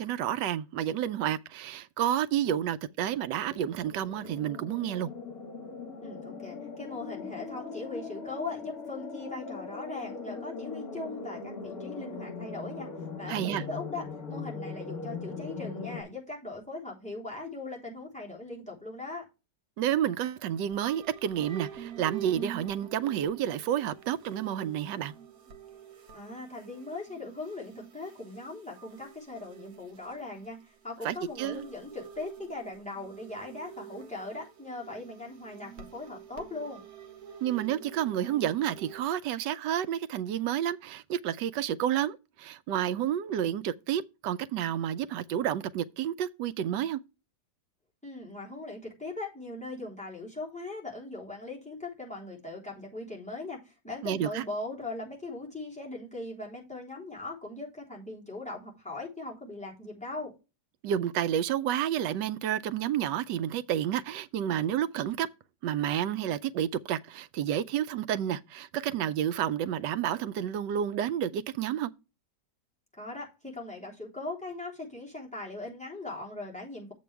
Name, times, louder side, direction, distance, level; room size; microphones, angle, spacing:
voice 1, 0.0-5.1 13.3-13.6 19.8-25.1 31.0-31.7 37.4-47.0 54.0-54.4 60.8-65.3 65.6-71.9, right 10 dB, 90° right, 1.3 m, -30 dB
sound 1, 3.4-16.0, left 4 dB, 60° left, 2.0 m, -40 dB
voice 2, 6.0-12.9 13.2-19.2 26.1-36.8 48.0-60.3 72.9-76.9, left 2 dB, 5° left, 3.3 m, -40 dB
sound 2, 20.5-39.0, right 9 dB, 60° right, 1.4 m, -47 dB
7.6 x 7.2 x 3.4 m
omnidirectional pair, 1.9 m